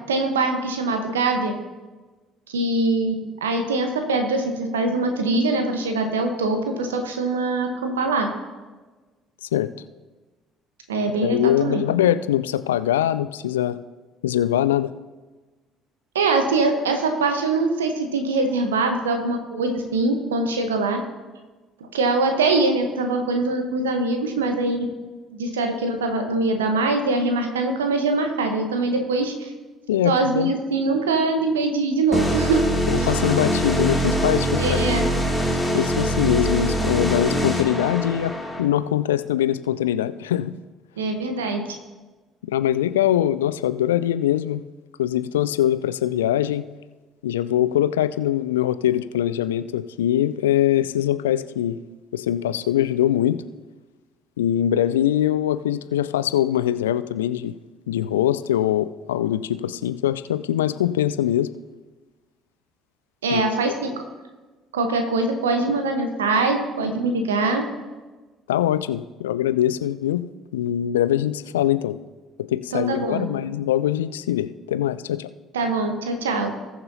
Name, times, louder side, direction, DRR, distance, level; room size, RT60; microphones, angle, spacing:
voice 1, 0.1-1.5 2.5-8.3 10.9-11.8 16.1-21.0 21.9-24.9 25.3-29.5 30.0-32.6 33.0-33.1 34.6-35.1 41.0-41.6 63.2-63.9 64.7-67.6 72.7-73.3 75.5-76.5, right 3 dB, 80° right, 5 dB, 1.0 m, -23 dB
voice 2, 11.2-13.8 14.2-14.9 29.9-30.5 32.9-34.8 35.7-38.3 38.6-40.5 42.5-44.6 45.0-46.7 47.2-51.8 52.1-53.4 54.4-57.5 57.9-61.5 63.3-63.8 68.5-70.2 70.5-72.0 72.5-75.3, left 11 dB, 75° left, 14 dB, 0.3 m, -22 dB
sound 1, 32.1-38.6, equal, 5° left, 2.6 m, -23 dB
20.0 x 6.8 x 2.8 m, 1.2 s
figure-of-eight pair, 50°, 0 cm